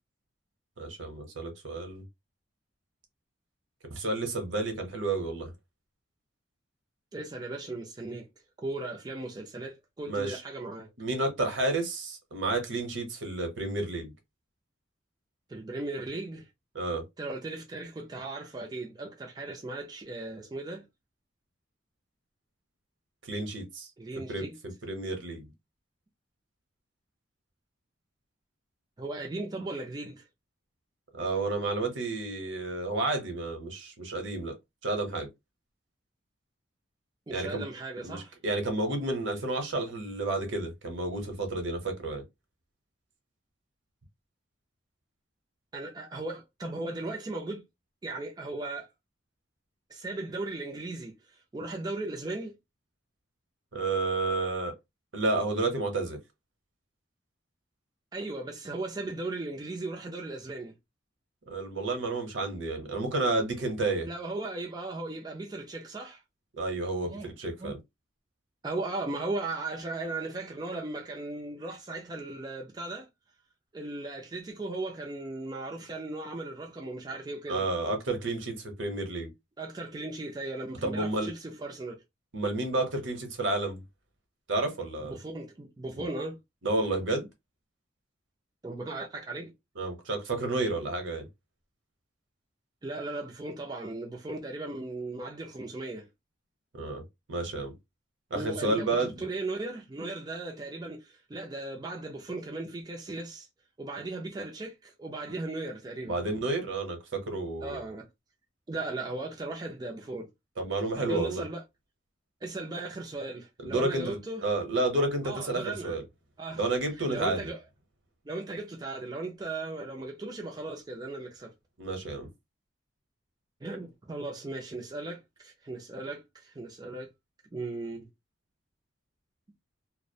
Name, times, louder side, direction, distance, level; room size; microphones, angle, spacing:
voice 1, 0.8-2.0 3.9-5.5 10.1-10.4 11.0-14.1 16.7-17.0 23.2-23.9 24.3-24.5 24.8-25.5 31.1-34.5 34.8-35.3 37.3-37.6 38.0-42.2 53.7-54.7 55.1-56.2 61.5-64.1 66.6-67.8 77.5-79.3 80.8-81.3 82.3-83.8 84.5-85.2 85.9-86.0 86.6-87.3 89.8-91.3 96.7-97.0 97.3-97.7 98.3-99.2 106.0-107.8 110.6-111.4 113.6-116.0 116.6-117.5 121.8-122.3, right 2 dB, 70° right, 0.8 m, -31 dB
voice 2, 7.1-8.3 8.6-10.9 15.5-16.5 17.2-20.9 24.0-24.6 29.0-30.3 37.3-38.4 45.7-47.6 48.0-48.9 49.9-52.5 58.1-60.7 64.0-66.2 67.0-67.3 67.6-67.8 68.6-73.1 73.7-77.6 79.6-81.9 85.0-86.4 88.6-89.5 92.8-96.1 98.3-103.5 103.8-106.2 107.6-108.1 108.7-110.3 111.0-111.6 112.4-114.4 115.2-115.9 116.4-116.6 117.0-117.6 118.3-121.5 123.6-127.1 127.5-128.1, right 2 dB, 20° right, 0.3 m, -37 dB
2.4 x 2.0 x 2.6 m
head